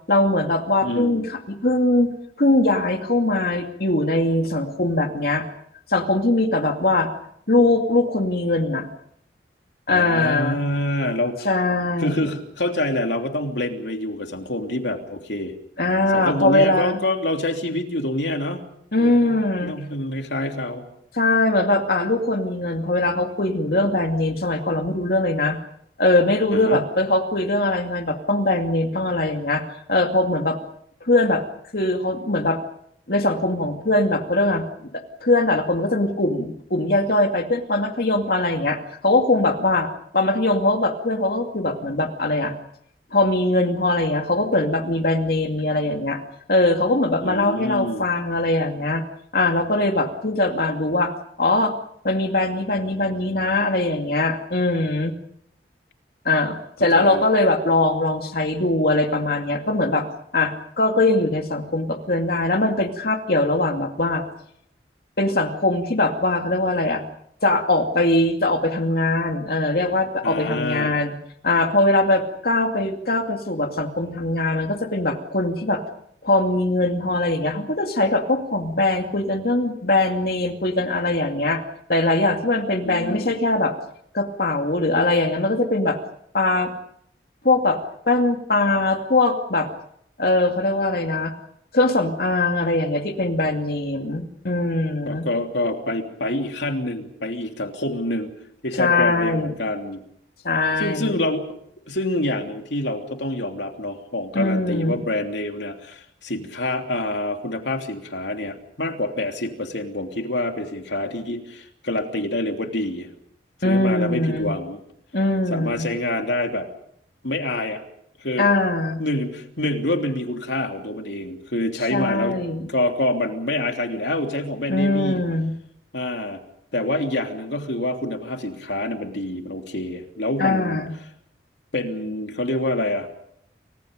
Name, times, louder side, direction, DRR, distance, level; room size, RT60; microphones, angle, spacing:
voice 1, 0.1-2.1 2.4-5.5 5.9-7.1 7.5-8.9 9.9-10.6 11.4-12.3 15.8-17.0 18.9-19.7 21.1-25.6 26.0-30.6 31.1-31.4 31.7-32.6 33.1-34.6 34.9-42.5 43.1-46.2 46.5-49.0 49.3-51.1 51.4-51.7 52.0-55.1 56.2-60.1 60.3-64.2 65.2-67.0 67.4-71.2 71.4-75.8 76.2-81.6 81.9-83.7 84.1-86.0 86.3-86.7 87.4-87.8 88.1-89.7 90.2-91.3 91.7-95.2 98.8-99.5 100.4-101.2 104.3-105.0 113.6-114.5 115.1-115.9 118.4-119.0 121.9-122.6 124.7-125.5 130.4-130.9, left 2 dB, 55° left, 5 dB, 2.5 m, -21 dB
voice 2, 0.8-1.3 9.9-11.5 12.0-15.5 16.1-18.6 19.0-20.9 26.5-26.8 47.2-48.1 56.8-57.3 70.2-71.0 82.8-83.4 95.0-98.3 98.6-100.0 100.8-101.5 101.9-113.1 113.6-114.8 115.5-116.7 117.2-117.8 118.2-118.5 119.0-122.4 122.7-125.2 125.9-126.4 126.7-130.8 131.7-133.1, left 1 dB, 80° left, 4 dB, 3.1 m, -26 dB
29.5 x 25.0 x 5.3 m, 0.70 s
head